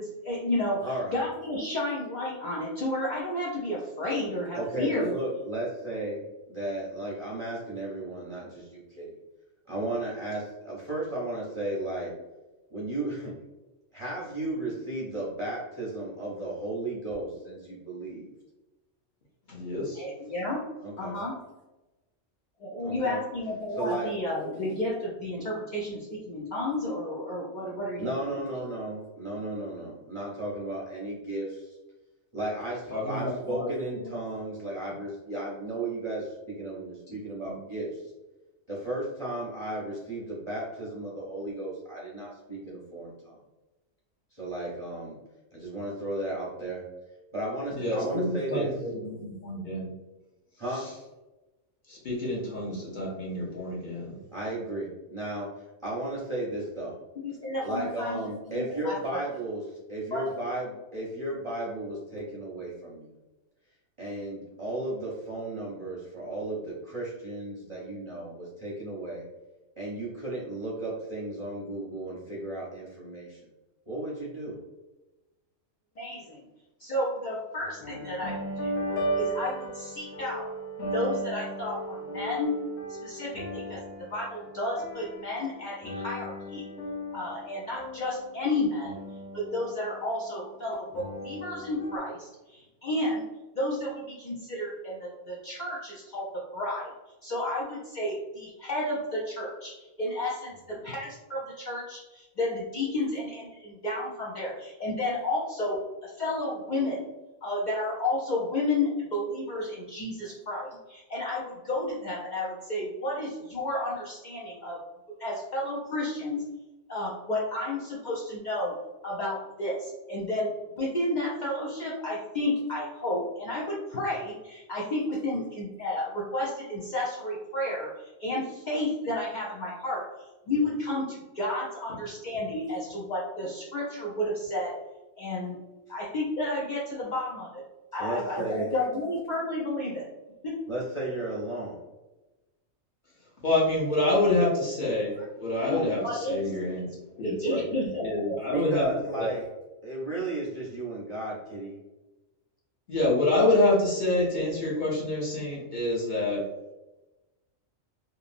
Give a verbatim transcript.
It, you know, right. God will shine light on it to where I don't have to be afraid or have okay, fear. So let's say that, like, I'm asking everyone, not just you, Kitty. I want to ask, uh, first I want to say, like, when you, have you received the baptism of the Holy Ghost since you believed? Yes. Yeah. Okay. Uh-huh. Are you asking about so like, the uh, the gift of the interpretation of speaking in tongues, or or what? What are you? No, no, no, no, no, no, no, no. I'm not talking about any gifts. Like I, I've spoken in tongues. Like I've, yeah, I know what you guys are speaking of when you're speaking about gifts. The first time I received the baptism of the Holy Ghost, I did not speak in a foreign tongue. So like, um, I just want to throw that out there. But I want to, yeah, I want to say this. Huh? Speaking in tongues does not mean you're born again. I agree. Now, I want to say this though. Like, um, if your Bibles, if your Bible, if your Bible was taken away from you, and all of the phone numbers for all of the Christians that you know was taken away, and you couldn't look up things on Google and figure out information, what would you do? Amazing. So the first thing that I would do is I would seek out those that I thought were men, specifically, because the Bible does put men at a hierarchy, uh, and not just any men, but those that are also fellow believers in Christ, and those that would be considered, and the, the church is called the bride. So I would say the head of the church, in essence, the pastor of the church, then the deacons, and, and, and down from there. And then also fellow women uh, that are also women believers in Jesus Christ. And I would go to them and I would say, what is your understanding of, as fellow Christians, uh, what I'm supposed to know about this? And then within that fellowship, I think, I hope, and I would pray, I think within uh, requested incessory prayer and faith that I have in my heart, we would come to God's understanding as to what the scripture would have said. And I think that I'd get to the bottom of it. I, I, I really firmly believe it. Let's say you're alone. Well, I mean, what I would have to say, what I would have to say here is, is, is I would have to like, it really is just you and God, Kitty. Yeah, what I would have to say to answer your question there, Saint, is that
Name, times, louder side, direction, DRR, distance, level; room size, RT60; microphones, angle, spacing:
voice 1, 0.0-5.2 19.9-20.6 21.0-21.4 22.6-28.4 57.2-58.2 58.8-59.2 60.1-60.2 76.0-76.4 76.8-78.8 79.1-80.5 80.9-82.6 82.9-86.7 87.1-89.0 89.3-93.2 93.6-96.9 97.2-107.1 107.4-114.8 115.2-116.4 116.9-118.8 119.0-127.9 128.2-130.1 130.5-134.8 135.2-135.6 135.9-137.6 137.9-140.1 140.4-140.5 145.2-145.3 145.6-146.4 147.2-148.4, left 1 dB, 70° left, -5 dB, 0.4 m, -32 dB
voice 2, 0.8-1.2 4.5-6.2 6.5-9.1 9.7-12.1 12.7-13.3 13.9-18.3 20.8-21.2 22.8-23.2 23.7-24.1 28.0-31.8 32.3-38.1 38.7-43.4 44.3-45.2 45.5-46.8 47.3-48.8 50.6-50.9 54.3-55.5 55.8-57.0 57.6-63.1 64.0-69.2 69.8-73.5 73.9-74.6 100.8-100.9 138.0-138.7 140.7-141.8 148.5-149.4 149.8-151.8, right 2 dB, 35° right, -6 dB, 0.5 m, -34 dB
voice 3, 19.5-20.0 32.9-33.7 34.0-34.1 37.4-37.5 47.8-49.9 51.9-54.2 143.4-146.9 147.2-148.9 149.2-149.3 152.9-156.4, left 2 dB, 40° left, -5 dB, 0.8 m, -27 dB
sound 1, 77.6-90.4 90.9-92.0, right 1 dB, 90° left, 1.2 m, -36 dB
2.9 x 2.5 x 2.5 m, 1.1 s
omnidirectional pair, 1.4 m